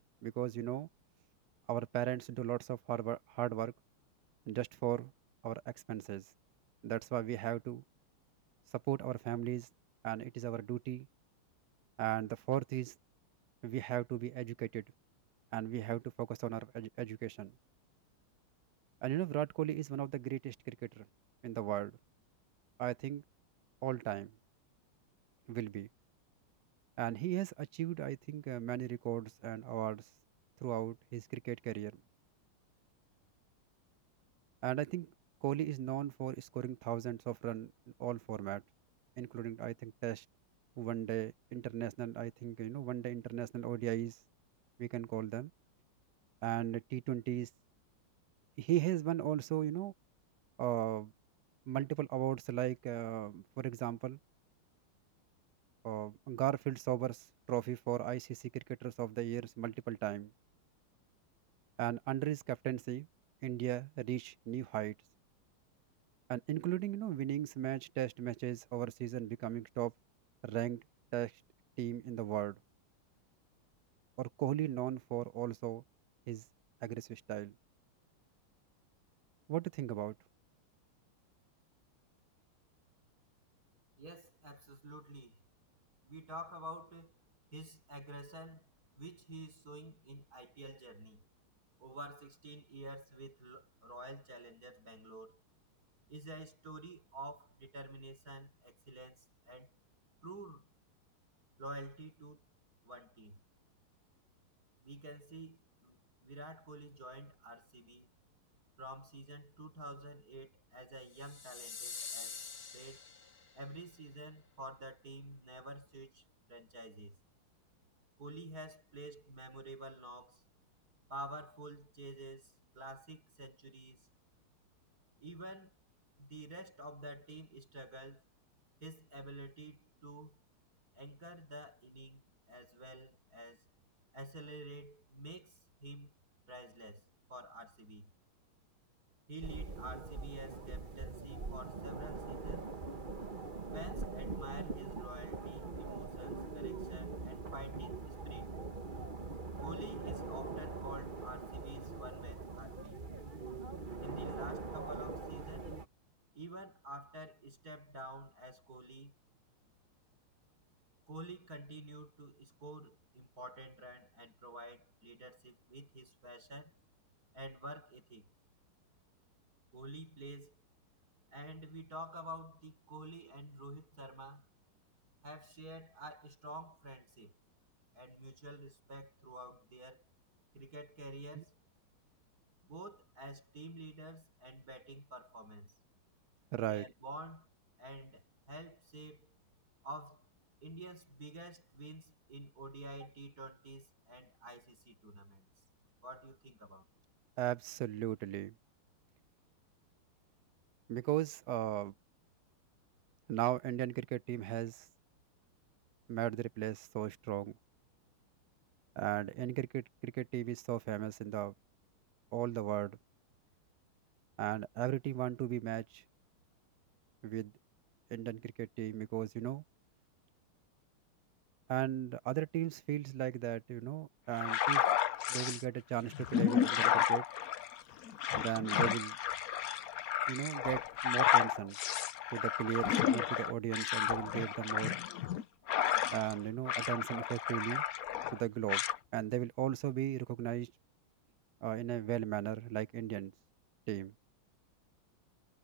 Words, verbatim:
because you know our parents do lots of hard work, hard work just for our expenses. That's why we have to support our families, and it is our duty. And the fourth is we have to be educated, and we have to focus on our edu- education. And you know, Virat Kohli is one of the greatest cricketer in the world. I think all time will be. And he has achieved, I think, uh, many records and awards throughout his cricket career. And I think Kohli is known for scoring thousands of runs in all formats, including, I think, Test, One Day, International. I think you know One Day International O D Is, we can call them, and T twenties. He has won also, you know, uh, multiple awards like, uh, for example, uh, Garfield Sobers Trophy for I C C Cricketers of the Years multiple time. And under his captaincy, India reached new heights, and including you know winning match test matches overseas and becoming top ranked test team in the world. Or Kohli known for also his aggressive style. What do you think about? Yes, absolutely. We talk about his aggression, which he is showing in I P L journey. Over sixteen years with L- Royal Challengers Bangalore is a story of determination, excellence, and true loyalty to one team. We can see Virat Kohli joined R C B from season two thousand eight as a young talented and played every season for the team, never switched franchises. Kohli has placed memorable knocks, powerful chases, classic centuries. Even the rest of the team struggled. His ability to anchor the inning as well as accelerate makes him priceless for R C B. He led R C B as captaincy for several seasons. Fans admire his loyalty, emotions, correction, and fighting spirit. Kohli is often called R C B's one-man army. In the last couple of seasons, even after step down as Kohli, Kohli continued to score important runs and provide leadership with his passion and work ethic. Kohli plays, and we talk about the Kohli and Rohit Sharma have shared a strong friendship and mutual respect throughout their cricket careers, both as team leaders and batting performance. Their Right. bond and help shape of India's biggest wins in O D I, T twenties and I C C tournaments. What do you think about it? Absolutely. Because uh, now Indian cricket team has made their place so strong, and Indian cricket cricket team is so famous in the all the world, and every team want to be matched with Indian cricket team because you know, and other teams feels like that you know, and if they will get a chance to play with Indian cricket, then they will you know get more attention to the players, more to the audience, and they will get the more and you know attention effectively to the globe, and they will also be recognized uh, in a well manner like Indians team.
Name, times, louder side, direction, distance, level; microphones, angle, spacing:
voice 1, 0.2-0.9 1.7-3.7 4.5-5.1 5.4-6.2 6.8-7.8 8.9-9.7 10.0-11.1 12.0-12.9 13.6-14.8 15.5-17.5 19.0-21.1 21.4-21.9 22.8-23.2 23.8-24.3 25.5-25.9 27.0-30.1 30.6-31.9 34.6-35.1 35.4-37.7 38.0-38.6 39.2-40.2 40.8-44.2 44.8-45.5 46.4-47.5 48.6-49.9 50.6-51.1 51.7-54.2 55.8-60.3 61.8-63.1 63.4-64.9 66.3-69.9 70.4-70.8 71.1-71.3 71.8-72.6 74.2-75.8 76.3-76.4 76.8-77.5 79.5-80.1 181.3-181.4 186.5-186.9 197.4-198.5 200.9-201.9 203.3-204.9 206.1-207.5 209.0-211.5 212.3-213.0 214.4-216.0 217.2-217.5 218.1-219.6 221.7-224.9 225.3-227.2 228.3-229.2 230.3-231.8 232.3-235.0 236.1-237.8 238.3-238.8 239.1-240.7 241.6-243.3 243.9-244.1, right 13 dB, 75° right, 0.9 m, -37 dB
voice 2, 84.0-85.4 86.0-87.1 87.5-88.7 88.9-91.2 91.8-95.4 96.1-99.7 100.2-100.7 101.6-102.4 102.8-103.4 104.8-108.1 108.8-112.4 112.7-113.0 113.5-116.2 116.5-117.2 118.2-120.4 121.1-124.0 125.2-125.7 126.2-128.2 128.8-130.4 130.9-133.6 134.1-136.1 136.5-137.0 137.3-138.1 139.3-142.7 143.7-148.5 149.6-153.0 154.0-155.7 156.3-159.2 161.1-166.7 167.3-168.3 169.7-170.5 171.3-174.5 175.2-177.3 177.9-180.0 180.5-181.5 182.6-185.7 186.6-187.5 187.8-189.3 189.8-190.2 190.6-195.5 196.0-196.8, right 1 dB, 45° right, 6.3 m, -49 dB
sound 1, 111.2-113.6, left 5 dB, 45° left, 2.3 m, -46 dB
sound 2, 139.4-155.9, right 4 dB, 30° right, 1.2 m, -42 dB
sound 3, 224.3-225.6 226.1-236.4 236.6-238.4 238.7-239.0, left 11 dB, 70° left, 0.8 m, -32 dB
omnidirectional pair, 2.3 m